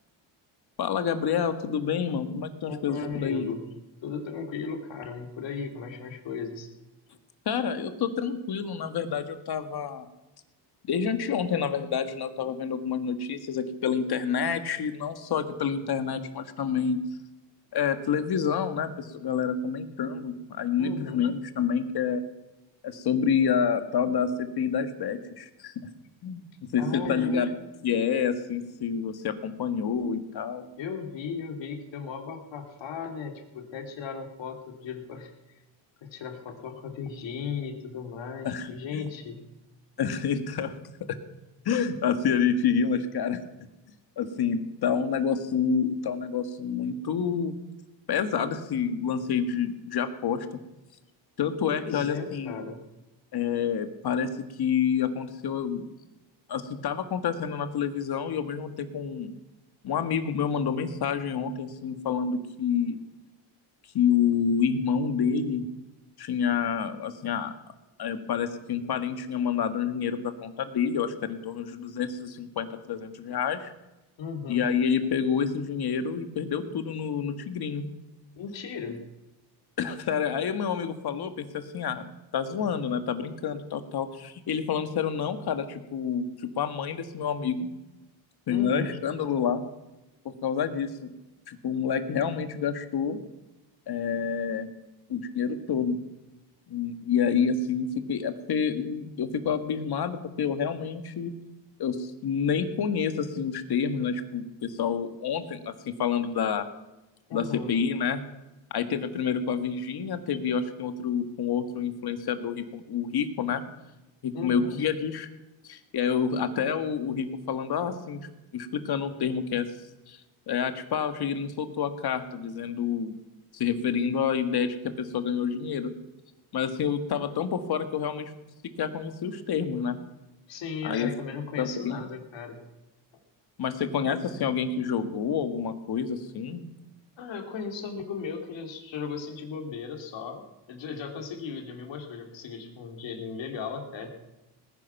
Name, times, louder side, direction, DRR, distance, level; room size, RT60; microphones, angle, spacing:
voice 1, 0.8-3.5 7.5-10.1 10.9-17.0 17.7-22.2 22.8-25.7 26.2-30.7 38.4-39.1 40.0-40.8 41.7-43.4 44.2-47.5 48.1-50.5 51.4-52.5 53.3-54.3 54.6-55.9 56.5-59.3 59.8-63.0 63.9-65.7 66.2-67.5 68.0-73.7 74.5-77.8 79.8-82.0 82.3-87.7 88.5-89.6 90.3-91.1 91.5-93.2 93.9-94.7 95.1-96.0 96.7-101.3 101.8-106.7 107.3-108.2 108.7-113.6 114.2-115.3 115.6-118.2 118.5-119.7 120.1-120.2 120.5-123.2 123.5-125.9 126.5-128.3 128.8-130.0 130.8-131.1 131.6-132.0 133.6-136.7, left 7 dB, 55° left, 8 dB, 1.8 m, -28 dB
voice 2, 2.7-3.6 4.0-6.7 20.8-21.2 26.8-27.5 30.8-35.3 36.0-39.4 51.7-52.8 74.2-74.7 78.4-79.1 88.5-89.0 107.3-107.7 114.3-114.8 130.5-132.7 137.2-144.1, left 6 dB, 70° left, 3 dB, 3.2 m, -36 dB
19.0 x 10.5 x 6.0 m, 1.0 s
cardioid pair, 100°, 47 cm